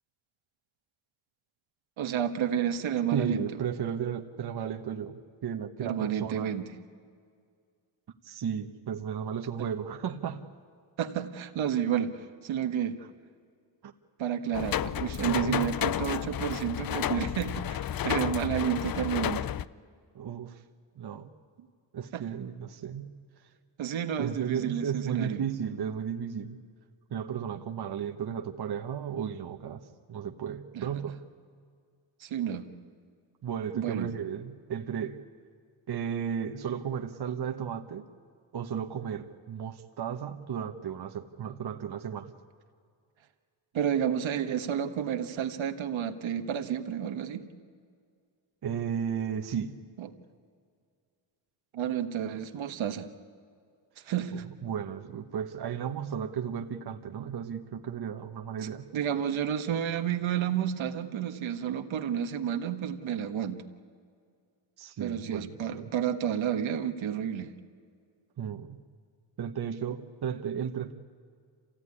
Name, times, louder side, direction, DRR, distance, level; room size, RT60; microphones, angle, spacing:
voice 1, 2.0-3.5 5.8-6.6 11.0-13.0 14.2-19.5 22.1-22.2 23.8-25.4 30.7-30.9 32.2-32.7 33.7-34.1 43.7-47.4 50.0-50.1 51.7-53.1 54.0-54.4 58.6-63.6 65.0-67.5, right 9 dB, 75° right, 7 dB, 1.5 m, -30 dB
voice 2, 3.1-6.5 8.2-10.5 13.8-13.9 15.3-15.7 20.1-20.6 21.0-21.3 21.9-23.1 24.2-26.6 27.1-31.2 33.4-35.2 35.9-38.0 38.5-42.3 48.6-49.8 54.6-58.9 64.8-65.9 68.4-68.8 69.4-70.9, right 8 dB, 55° right, 5 dB, 1.3 m, -34 dB
sound 1, 14.5-19.6, left 11 dB, 50° left, 0.6 m, -31 dB
27.0 x 16.5 x 9.8 m, 2.2 s
cardioid pair, 85°, 48 cm